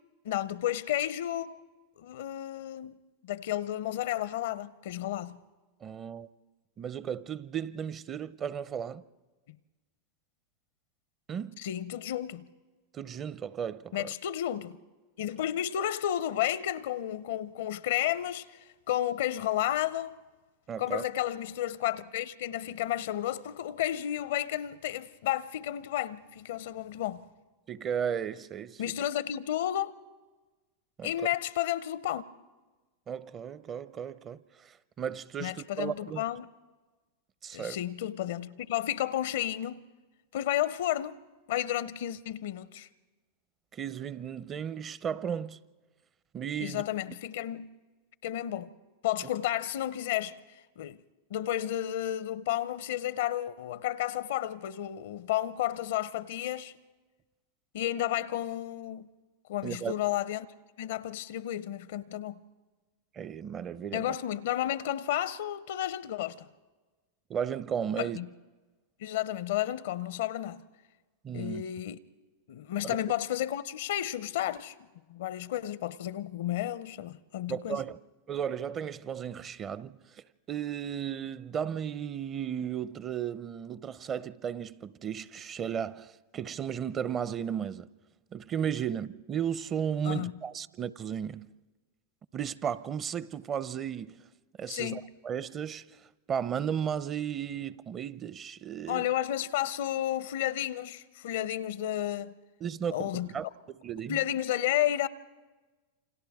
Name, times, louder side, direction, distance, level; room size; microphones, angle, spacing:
voice 1, 0.2-1.6 2.0-2.9 3.2-5.4 11.6-12.5 13.9-14.8 15.2-20.1 20.8-27.2 28.8-29.9 31.0-32.2 35.4-36.5 37.5-39.8 40.3-41.2 41.5-42.9 46.6-47.7 48.2-48.7 49.0-50.3 50.8-51.0 51.3-56.7 57.7-59.1 59.5-60.5 60.8-62.4 63.9-66.5 67.9-68.3 69.0-70.6 71.3-72.0 72.5-74.7 75.1-77.8 90.1-90.3 94.7-95.1 98.9-102.3 102.9-103.3 104.1-105.1, left 12 dB, 65° left, 0.6 m, -32 dB
voice 2, 5.8-6.3 6.8-9.0 11.3-11.6 12.9-14.1 20.7-21.0 27.7-28.9 31.0-31.1 33.1-36.2 37.4-37.8 43.7-45.6 46.3-46.8 59.6-59.9 63.1-64.2 67.3-68.2 71.2-71.6 72.8-73.0 77.5-78.0 78.3-87.9 88.3-91.5 92.3-94.2 94.6-96.0 96.3-99.1 102.6-104.2, right 8 dB, 30° right, 0.6 m, -35 dB
29.0 x 26.0 x 3.6 m
hypercardioid pair, 95°, 0 cm